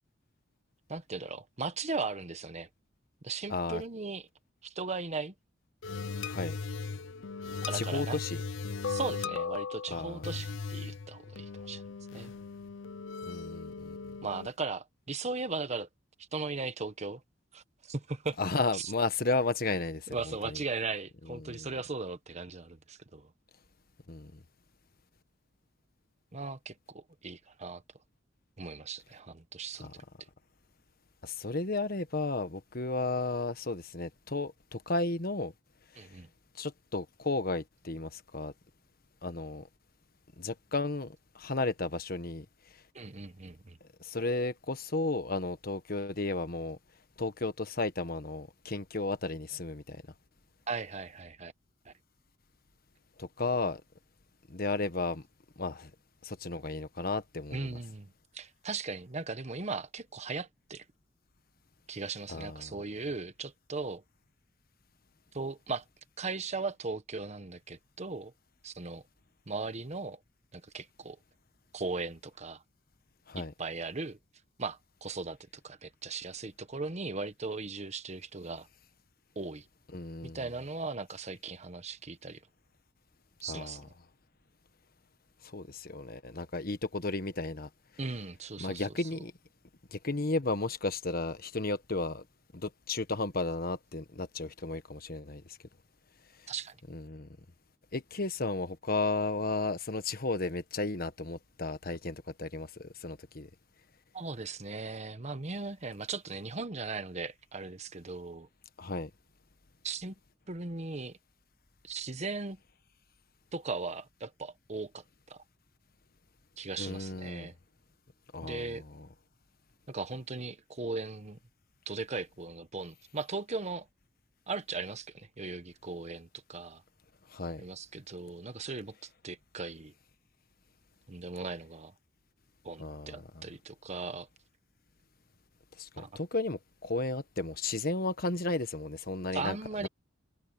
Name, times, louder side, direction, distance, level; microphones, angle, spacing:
voice 1, 0.9-2.7 3.2-4.3 4.6-5.3 7.7-8.2 8.9-11.8 12.1-12.3 14.2-15.9 16.3-17.2 17.5-18.4 18.7-18.9 20.1-23.3 26.3-27.8 28.6-29.9 36.0-36.3 42.9-43.8 50.7-51.5 51.8-51.9 57.5-60.8 61.9-64.0 65.3-65.8 66.2-68.3 68.6-69.0 69.5-70.2 70.5-71.2 71.7-72.6 73.4-74.2 74.6-75.4 75.6-78.7 79.4-79.7 80.2-82.4 83.4-83.8 88.0-89.2 96.5-96.8 104.1-108.5 109.8-110.1 110.5-111.2 111.8-112.6 113.5-115.4 116.6-117.5 118.4-118.8 119.9-121.4 121.9-123.9 124.5-126.8 127.6-129.9 131.1-131.9 132.6-134.3 136.0-136.1 139.3-139.9, right 3 dB, 35° right, 1.1 m, -38 dB
voice 2, 3.5-3.8 6.3-6.6 7.7-8.4 9.9-10.3 13.3-14.0 18.4-20.6 21.3-21.7 24.1-24.4 29.8-29.9 31.2-35.5 36.6-38.5 39.2-39.7 40.4-42.4 42.7-42.8 44.0-46.8 47.2-50.0 53.2-53.8 54.5-55.2 55.6-55.9 56.2-57.8 62.3-62.7 73.3-73.5 79.9-80.4 83.5-83.9 85.4-87.7 88.6-89.3 89.9-92.2 92.5-95.6 96.9-97.3 97.9-103.5 108.8-109.1 116.8-117.5 118.3-119.1 127.3-127.6 132.8-133.5 135.8-139.6 139.8-139.9, left 3 dB, 50° left, 1.4 m, -34 dB
sound 1, 5.8-14.5, left 5 dB, 80° left, 0.6 m, -38 dB
head